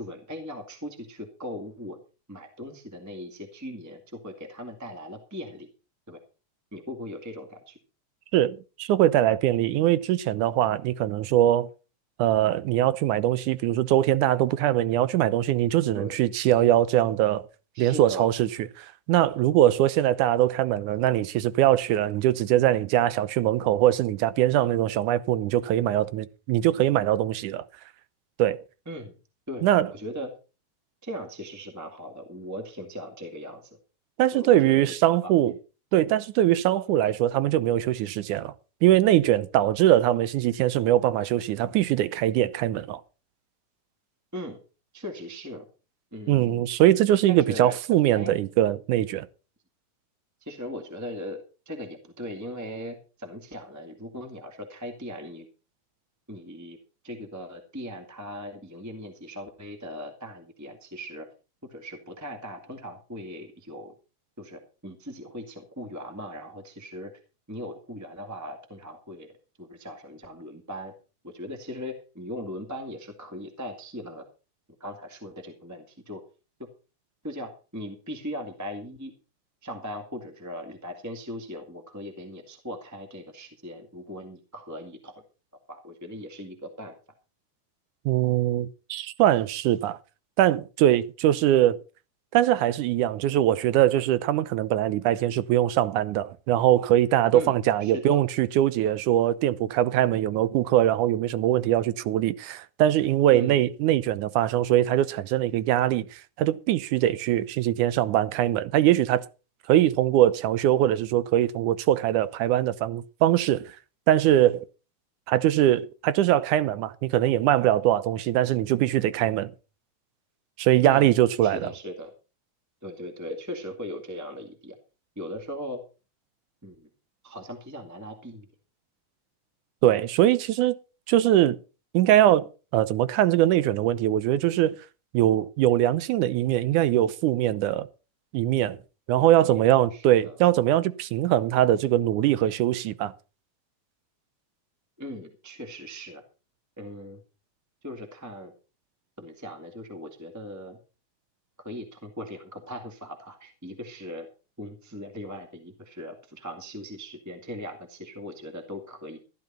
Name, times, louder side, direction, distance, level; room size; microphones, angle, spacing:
voice 1, 0.0-2.0 2.3-5.7 6.1-6.2 6.7-7.8 15.9-16.2 17.7-18.3 28.8-29.1 29.5-30.3 31.0-33.8 34.3-34.8 35.2-35.3 44.3-44.6 44.9-45.7 46.1-46.6 47.3-48.3 50.4-55.5 56.3-56.8 57.0-61.3 61.6-63.9 64.4-67.1 67.5-69.3 69.6-70.9 71.2-74.2 74.8-76.2 76.6-76.7 77.2-79.1 79.6-85.1 85.7-86.9 97.3-98.2 103.3-103.6 120.8-121.1 121.4-122.1 122.8-124.8 125.1-125.8 126.6-126.9 127.2-128.5 139.2-140.4 145.0-146.2 146.8-147.2 147.8-148.5 149.2-150.8 151.6-154.3 154.6-159.2, equal, 5° right, 1.6 m, -39 dB
voice 2, 8.3-11.7 12.2-17.4 17.8-18.5 18.8-27.7 28.4-28.6 29.6-29.9 34.2-35.5 35.9-38.5 38.8-43.0 46.3-49.3 88.1-90.0 90.4-91.8 92.3-109.2 109.7-113.7 114.1-114.7 115.3-119.5 120.6-121.7 129.8-130.8 131.1-131.6 131.9-134.8 135.1-137.9 138.3-138.8 139.1-143.1, right 13 dB, 85° right, 2.3 m, -22 dB
15.0 x 12.0 x 4.3 m
omnidirectional pair, 3.5 m